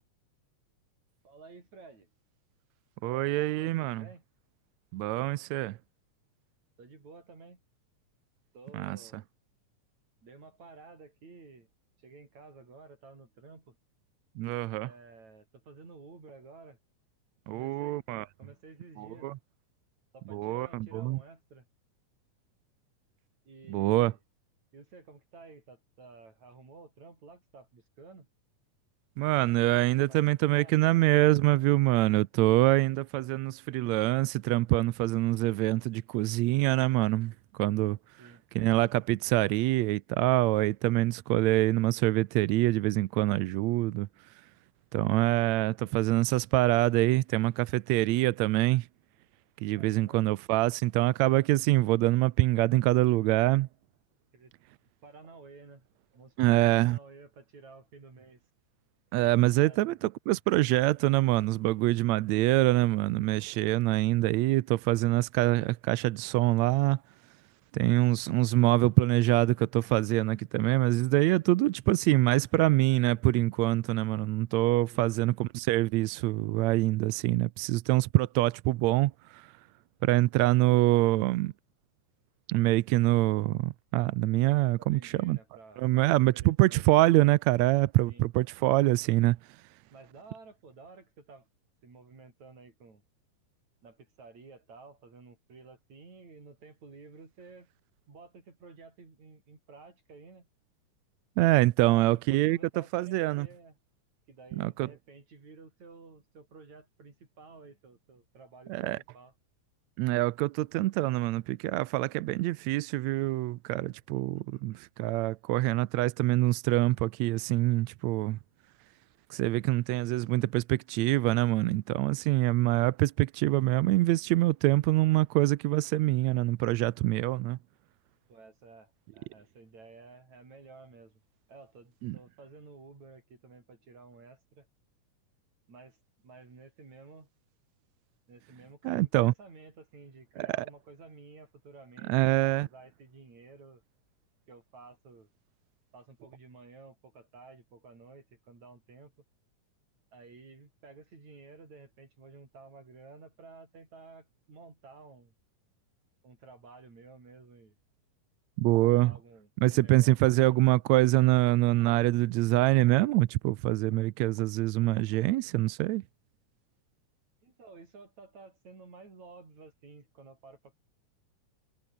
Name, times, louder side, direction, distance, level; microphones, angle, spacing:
voice 1, 1.2-2.1 3.0-4.2 6.8-7.6 8.5-9.3 10.2-11.7 12.0-13.8 14.8-16.8 17.5-18.1 18.4-19.3 20.1-21.7 23.5-24.2 24.7-28.3 30.0-30.8 38.2-38.4 49.7-50.2 54.3-54.5 55.0-58.4 59.6-60.0 74.9-75.1 84.8-86.8 88.1-88.3 89.9-91.5 91.8-93.0 93.8-97.7 98.1-100.5 101.8-103.8 104.3-109.3 114.5-114.8 128.3-131.2 131.5-134.7 135.7-137.3 138.3-143.8 144.5-145.3 145.9-149.1 150.1-155.3 156.2-157.8 158.7-160.6 167.4-170.8, right 4 dB, 60° right, 7.2 m, -52 dB
voice 2, 3.0-4.1 4.9-5.8 8.7-9.0 14.4-14.9 17.5-18.3 19.0-19.4 20.3-21.2 23.7-24.1 29.2-37.3 37.6-38.0 38.6-44.1 44.9-48.9 49.6-53.7 56.4-57.0 59.1-67.0 67.7-79.5 80.0-81.5 82.5-85.4 85.8-89.4 101.4-102.6 102.9-103.5 104.6-104.9 108.7-109.0 110.0-118.4 119.3-127.6 132.0-132.2 138.8-139.3 140.4-140.7 142.1-142.7 158.6-159.1 159.6-166.0, right 18 dB, 80° right, 1.8 m, -25 dB
omnidirectional pair, 3.5 m